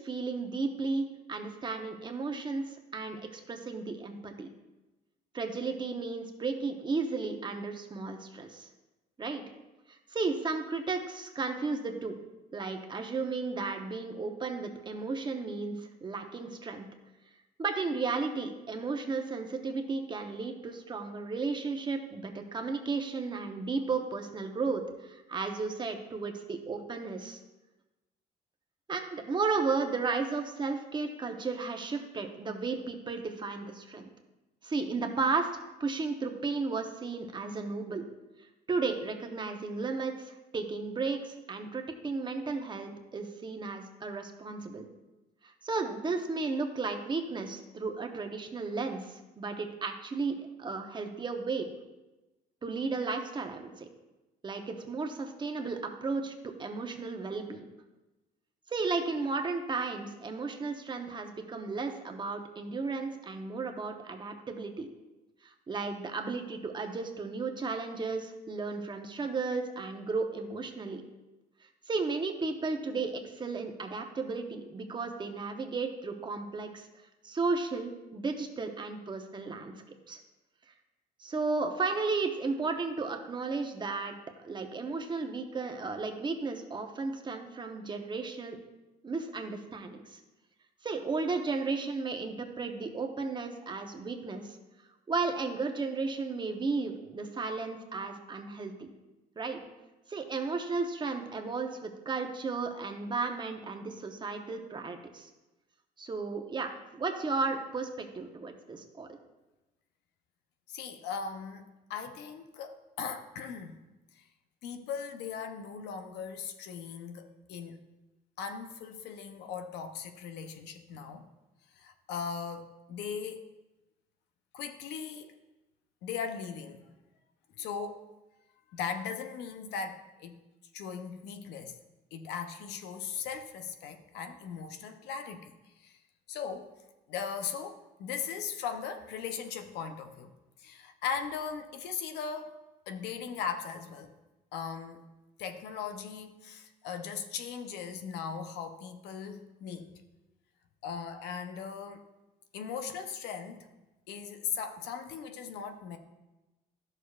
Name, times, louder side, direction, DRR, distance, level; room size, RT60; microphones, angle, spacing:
voice 1, 0.0-4.5 5.3-8.7 9.2-9.4 9.9-12.2 12.5-16.9 17.6-27.4 28.9-34.1 34.6-38.1 38.7-44.9 45.4-51.7 52.6-53.9 54.4-57.7 58.7-64.9 65.4-71.0 71.9-76.9 77.2-79.7 80.1-80.2 81.2-84.1 84.4-88.6 89.0-90.2 90.8-94.6 95.1-98.9 99.4-99.6 100.1-105.3 106.0-109.2, right 4 dB, 25° right, 5 dB, 0.9 m, -34 dB
voice 2, 110.7-111.6 111.9-113.8 114.6-117.8 118.4-121.3 121.8-123.5 124.5-125.3 126.0-126.8 127.6-128.0 128.7-130.4 130.7-131.8 132.1-135.5 135.8-136.0 136.3-136.7 137.1-140.3 140.6-142.5 142.9-144.1 144.5-145.0 145.4-149.9 150.8-152.0 152.5-153.7 154.1-156.0, left 6 dB, 80° left, 7 dB, 0.7 m, -38 dB
12.0 x 6.5 x 2.4 m, 1.1 s
cardioid pair, 110°, 17 cm